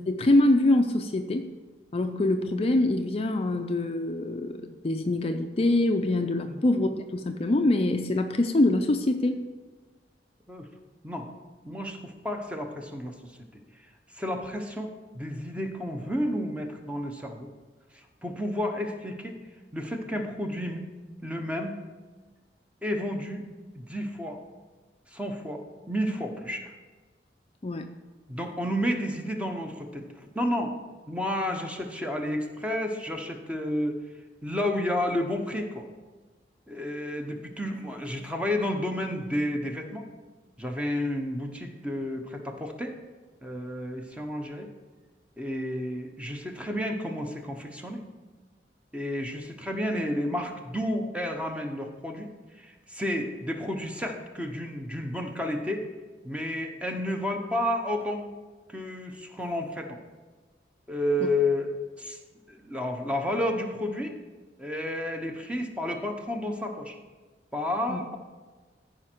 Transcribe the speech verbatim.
est très mal vu en société, alors que le problème, il vient de, des inégalités ou bien de la pauvreté, tout simplement, mais c'est la pression de la société. Euh, non, moi je trouve pas que c'est la pression de la société. C'est la pression des idées qu'on veut nous mettre dans le cerveau pour pouvoir expliquer le fait qu'un produit le même est vendu dix fois, cent fois, mille fois plus cher. Ouais. Donc on nous met des idées dans notre tête. Non, non, moi j'achète chez AliExpress, j'achète euh, là où il y a le bon prix, quoi. Et depuis toujours, moi, j'ai travaillé dans le domaine des, des vêtements. J'avais une boutique de prêt-à-porter euh, ici en Algérie. Et je sais très bien comment c'est confectionné. Et je sais très bien les, les marques d'où elles ramènent leurs produits. C'est des produits certes que d'une d'une bonne qualité, mais elles ne valent pas autant que ce qu'on en prétend. Euh, la, la valeur du produit, elle est prise par le patron dans sa poche, pas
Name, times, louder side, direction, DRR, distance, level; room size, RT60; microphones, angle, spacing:
voice 1, 0.1-1.5 1.9-9.4 27.6-27.9 67.9-68.0, left 2 dB, 35° left, 6 dB, 0.4 m, -24 dB
voice 2, 11.6-13.3 14.1-17.5 17.9-19.4 19.7-20.8 21.2-21.8 22.8-23.4 23.8-24.4 25.1-26.7 28.3-30.7 31.1-34.0 34.4-35.9 36.7-40.1 40.6-43.0 43.4-44.7 45.4-48.0 48.9-55.9 56.2-58.3 58.7-60.0 60.9-62.2 62.5-64.1 64.6-67.0 67.5-68.2, left 1 dB, 5° right, 3 dB, 0.8 m, -31 dB
14.5 x 5.0 x 4.5 m, 1.3 s
head